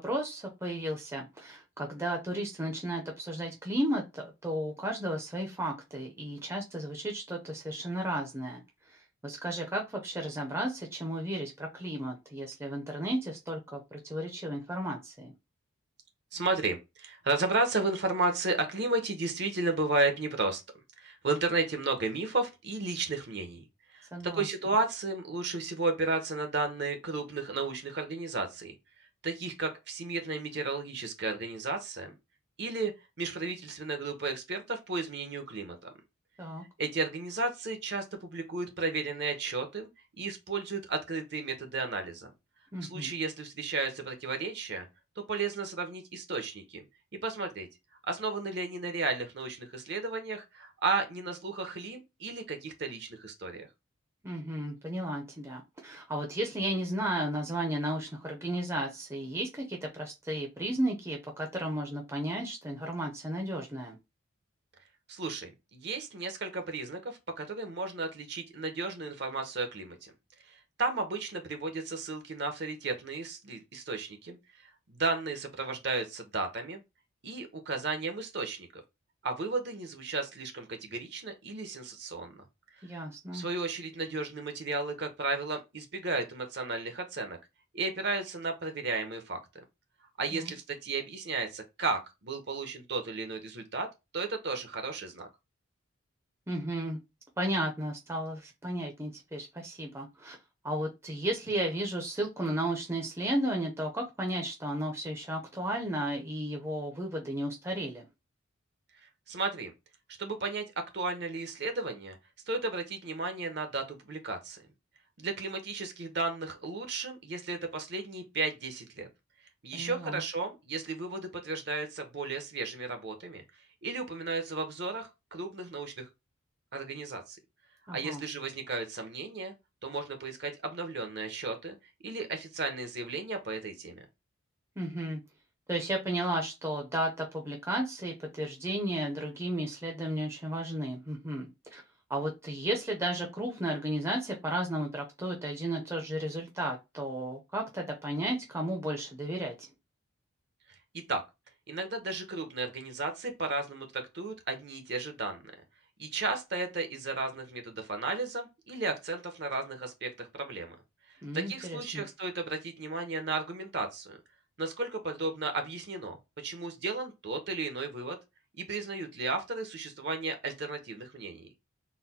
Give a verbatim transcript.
Вопрос появился, когда туристы начинают обсуждать климат, то у каждого свои факты, и часто звучит что-то совершенно разное. Вот скажи, как вообще разобраться, чему верить про климат, если в интернете столько противоречивой информации? Смотри, разобраться в информации о климате действительно бывает непросто. В интернете много мифов и личных мнений. В такой Согласна. ситуации лучше всего опираться на данные крупных научных организаций, таких как Всемирная метеорологическая организация или Межправительственная группа экспертов по изменению климата. Так. Эти организации часто публикуют проверенные отчеты и используют открытые методы анализа. В Мгм. случае, если встречаются противоречия, то полезно сравнить источники и посмотреть, основаны ли они на реальных научных исследованиях, а не на слухах ли или каких-то личных историях. Мгм. Поняла тебя. А вот если я не знаю названия научных организаций, есть какие-то простые признаки, по которым можно понять, что информация надежная? Слушай, есть несколько признаков, по которым можно отличить надежную информацию о климате. Там обычно приводятся ссылки на авторитетные ис- источники, данные сопровождаются датами и указанием источников, а выводы не звучат слишком категорично или сенсационно. В Ясно. свою очередь, надежные материалы, как правило, избегают эмоциональных оценок и опираются на проверяемые факты. А если в статье объясняется, как был получен тот или иной результат, то это тоже хороший знак. Мгм. Понятно, стало с понятнее теперь, спасибо. А вот если я вижу ссылку на научное исследование, то как понять, что оно все еще актуально и его выводы не устарели? Смотри, чтобы понять, актуально ли исследование, стоит обратить внимание на дату публикации. Для климатических данных лучше, если это последние пять-десять лет. Еще Поняла. хорошо, если выводы подтверждаются более свежими работами или упоминаются в обзорах крупных научных организаций. А Ага. если же возникают сомнения, то можно поискать обновленные отчеты или официальные заявления по этой теме. Мгм. То есть я поняла, что дата публикации и подтверждение другими исследованиями очень важны. Мгм. А вот если даже крупные организации по-разному трактуют один и тот же результат, то как тогда понять, кому больше доверять? Итак, иногда даже крупные организации по-разному трактуют одни и те же данные. И часто это из-за разных методов анализа или акцентов на разных аспектах проблемы. В М, таких случаях Интересно. стоит обратить внимание на аргументацию, насколько подробно объяснено, почему сделан тот или иной вывод, и признают ли авторы существование альтернативных мнений.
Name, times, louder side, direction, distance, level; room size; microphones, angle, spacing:
voice 1, 0.0-8.6 8.9-15.3 24.1-24.4 36.4-36.6 42.7-43.1 54.2-64.0 82.8-83.5 90.3-90.5 96.5-97.0 97.4-100.4 100.6-108.1 119.7-120.2 127.9-128.2 134.8-135.2 135.7-141.8 142.1-149.7 161.2-162.1, right 1 dB, 15° right, 0.6 m, -34 dB
voice 2, 16.3-20.6 21.0-23.6 23.9-28.7 29.2-32.1 32.6-35.8 36.8-39.9 40.2-42.3 42.8-44.9 45.3-46.8 47.2-47.7 48.1-53.7 65.1-70.1 70.4-76.8 77.2-78.7 79.2-82.4 82.8-82.9 83.3-87.4 87.7-89.4 90.2-93.9 94.1-95.3 109.3-109.7 110.2-110.7 110.9-112.2 112.5-114.6 115.2-119.1 119.6-123.4 123.8-126.1 126.7-127.4 127.9-129.5 129.8-131.7 132.0-134.0 151.1-151.2 151.7-155.5 156.0-160.7 161.1-164.2 164.6-168.2 168.6-171.5, right 3 dB, 55° right, 0.9 m, -34 dB
4.0 x 2.2 x 4.1 m
head